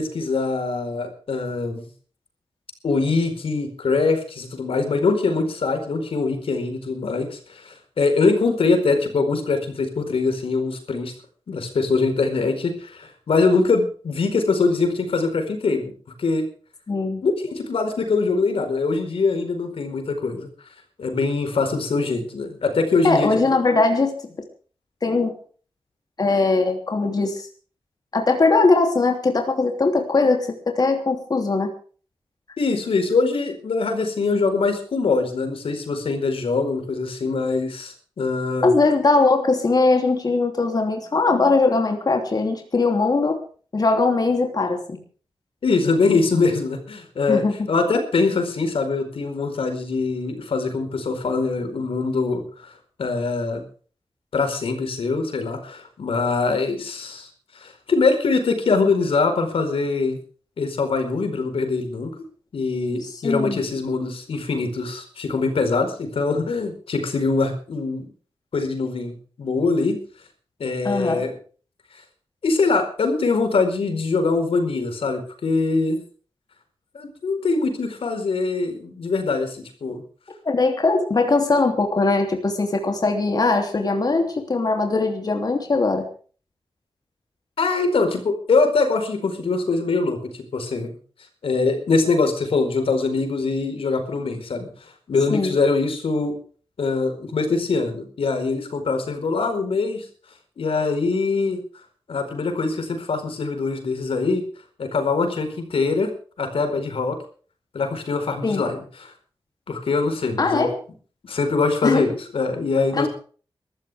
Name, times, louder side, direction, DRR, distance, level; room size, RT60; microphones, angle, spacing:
voice 1, 0.0-1.9 2.8-11.1 11.5-15.9 16.2-16.4 17.2-20.5 21.0-23.3 32.6-38.8 45.6-52.7 53.0-53.6 54.3-60.2 60.6-62.1 62.5-68.1 68.5-70.0 70.6-71.4 72.4-76.0 76.9-80.0 87.6-90.9 91.4-96.3 96.8-100.1 100.6-101.6 102.1-104.4 104.8-106.1 106.4-107.2 107.7-109.1 109.7-110.7 111.2-113.1, left 4 dB, 90° left, 6 dB, 4.6 m, -23 dB
voice 2, 16.9-17.2 23.0-24.1 25.0-25.4 26.2-27.5 28.1-31.7 38.6-43.4 43.7-45.0 47.3-47.6 63.0-63.6 70.8-71.2 80.4-86.1 95.3-95.5 108.4-108.6 110.4-110.7 111.8-112.1 112.9-113.1, left 3 dB, 45° left, 4 dB, 3.1 m, -20 dB
23.0 x 14.0 x 3.6 m, 0.41 s
wide cardioid pair, 125°, 9 cm